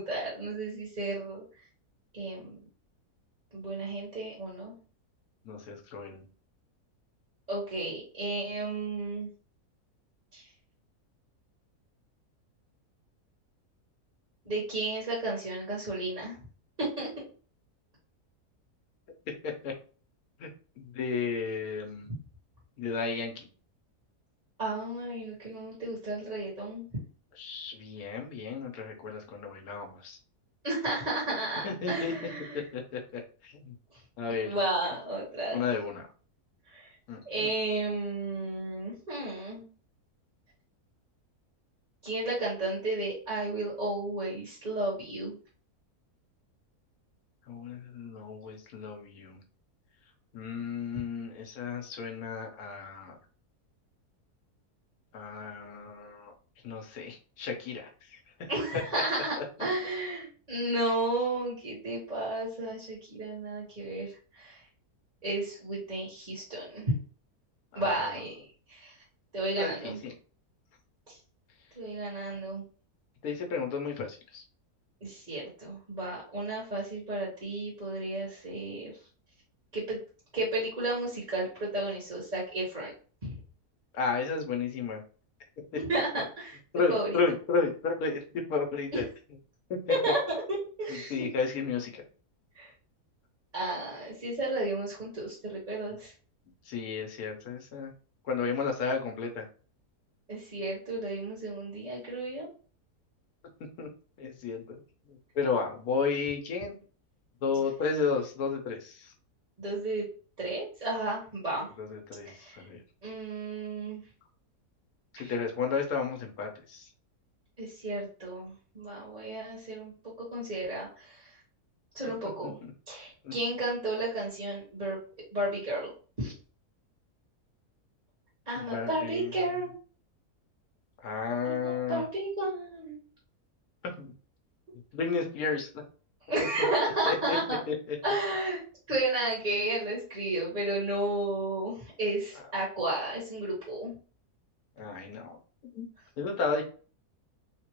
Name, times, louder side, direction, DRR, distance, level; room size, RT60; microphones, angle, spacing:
voice 1, 0.0-1.4 2.1-2.6 3.5-4.7 7.5-9.3 10.3-10.4 14.4-16.4 16.8-17.1 24.6-26.9 30.6-32.6 34.4-35.6 36.7-36.9 37.2-39.6 42.0-45.4 58.5-64.6 65.2-66.9 67.7-68.9 69.3-70.0 71.1-71.2 71.7-72.6 75.0-78.9 79.7-80.0 80.3-82.9 83.2-83.3 85.9-86.6 86.9-87.2 88.9-89.0 89.9-91.2 92.5-92.7 93.5-96.1 100.3-102.5 109.6-110.0 110.4-111.7 112.2-112.6 113.0-114.0 115.2-115.3 117.6-119.9 120.2-121.3 121.9-122.6 122.9-125.0 125.3-125.9 126.2-126.3 128.5-129.7 131.4-132.9 136.3-137.6 138.0-138.6 138.9-143.9, right 2 dB, 30° right, -6 dB, 1.5 m, -33 dB
voice 2, 5.4-6.2 19.4-19.7 20.4-20.5 20.8-22.1 22.8-23.5 27.4-30.2 31.6-32.1 32.7-33.7 34.2-34.6 35.5-36.0 37.1-37.5 47.5-49.4 50.3-53.2 55.1-56.3 56.6-58.2 59.4-59.5 67.7-68.2 69.6-70.1 73.2-74.4 83.9-85.0 85.9-86.0 86.7-88.2 88.5-89.1 89.7-90.0 90.9-92.0 96.7-97.9 98.2-99.5 103.8-103.9 104.2-104.8 105.1-106.7 107.4-109.1 111.8-112.8 115.2-116.9 122.4-122.5 123.2-123.3 128.5-129.3 131.0-132.0 134.0-134.1 134.9-135.8 137.0-137.4 137.7-138.0 144.8-145.4 145.7-145.9 146.2-146.6, left 5 dB, 70° left, 3 dB, 1.3 m, -33 dB
3.6 x 2.5 x 3.0 m, 0.39 s
omnidirectional pair, 1.7 m